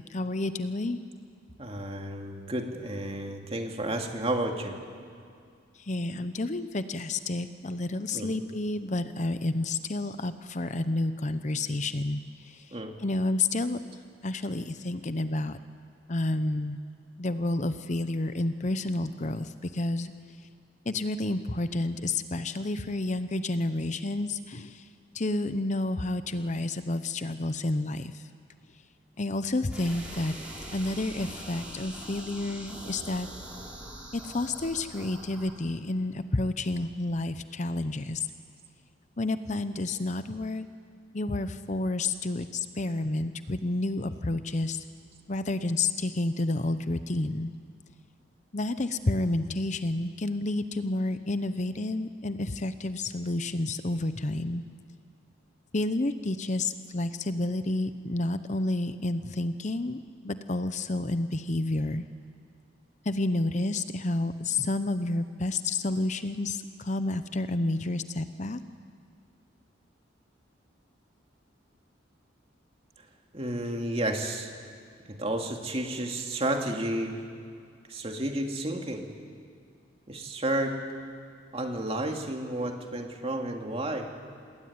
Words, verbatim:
How are you doing? I'm good, and thank you for asking. How about you? Hey, I'm doing fantastic, a little Mm, sleepy, but I am still up for a new conversation. mm, You know, I'm still actually thinking about um, the role of failure in personal growth because it's really important, especially for younger generations, to know how to rise above struggles in life. I also think that another effect of failure is that it fosters creativity in approaching life challenges. When a plan does not work, you are forced to experiment with new approaches rather than sticking to the old routine. That experimentation can lead to more innovative and effective solutions over time. Failure teaches flexibility not only in thinking but also in behavior. Have you noticed how some of your best solutions come after a major setback? mm, yes, it also teaches strategy, strategic thinking. You start analyzing what went wrong and why,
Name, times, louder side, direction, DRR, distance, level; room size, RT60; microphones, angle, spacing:
voice 1, 0.1-1.0 5.9-12.2 13.0-13.8 14.2-15.6 16.1-16.8 17.2-20.1 20.9-24.8 25.1-28.1 29.2-30.3 30.7-33.3 34.1-38.3 39.2-40.7 41.1-44.8 45.3-47.5 48.5-54.6 55.7-60.0 60.2-62.0 63.1-68.6, left 2 dB, 40° left, 11 dB, 0.8 m, -30 dB
voice 2, 1.6-4.8 8.1-8.4 12.7-13.0 73.3-74.5 75.1-77.2 77.9-79.1 80.1-80.9 81.5-84.1, right 1 dB, 30° right, 3 dB, 2.4 m, -31 dB
sound 1, 29.7-35.5, right 1 dB, 5° right, 6.6 m, -43 dB
27.0 x 20.5 x 9.6 m, 2.2 s
head